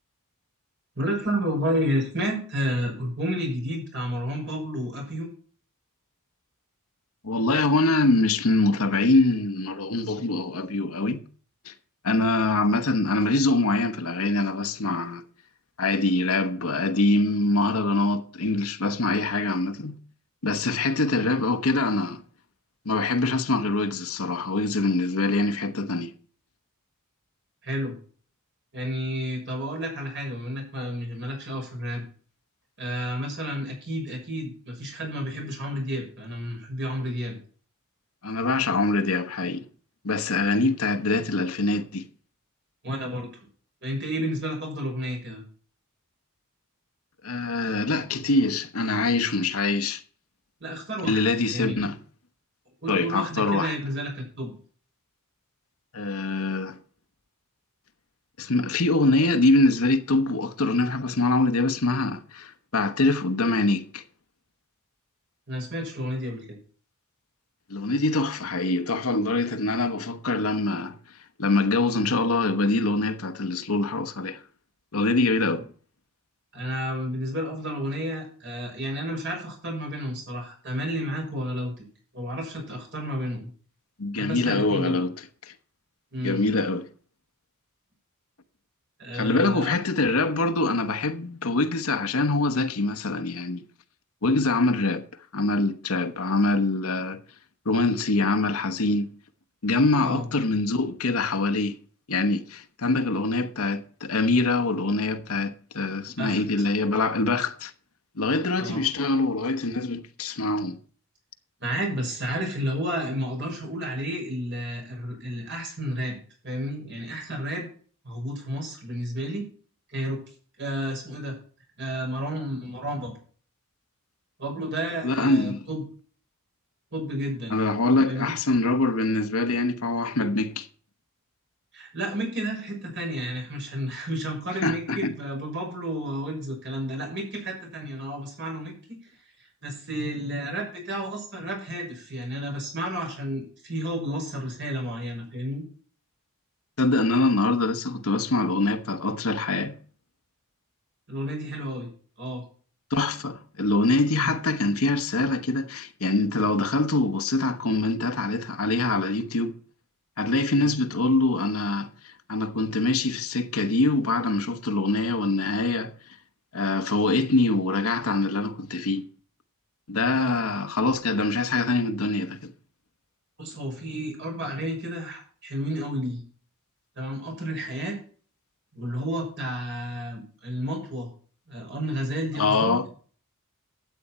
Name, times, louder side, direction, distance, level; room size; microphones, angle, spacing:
voice 1, 1.0-5.3 27.6-27.9 28.7-32.0 32.8-37.4 42.8-43.3 43.8-45.4 50.6-51.2 51.5-51.8 52.8-54.5 65.5-66.6 75.6-75.7 76.5-81.8 82.1-83.5 84.2-85.0 86.1-86.4 89.0-89.7 100.0-100.3 106.2-106.4 108.6-108.8 111.6-116.2 116.4-117.7 118.0-119.5 119.9-120.2 120.6-121.4 121.8-123.1 124.4-125.8 126.9-127.6 128.0-128.3 131.7-138.7 139.6-145.6 151.1-151.9 152.2-152.4 154.2-154.3 160.5-160.7 170.1-170.3 173.4-176.2 177.0-178.0 178.7-181.1 181.5-182.9, equal, 55° right, 6.3 m, -31 dB
voice 2, 7.2-11.2 11.6-11.7 12.0-15.2 15.8-20.0 20.4-22.2 22.8-26.1 38.2-39.6 40.0-42.0 47.2-50.0 51.0-52.0 52.9-53.7 55.9-56.8 58.4-64.0 67.7-71.0 71.4-74.4 74.9-75.6 84.0-85.1 85.5-85.6 86.2-86.9 89.1-93.6 94.2-95.1 95.3-97.2 97.6-99.1 99.6-101.8 102.1-107.7 108.2-110.8 125.0-125.6 127.5-130.7 134.6-135.1 146.8-149.8 152.9-159.6 160.2-165.9 166.5-169.1 169.9-172.5 182.4-182.9, left 2 dB, 75° left, 1.1 m, -24 dB
12.5 x 8.7 x 4.4 m
head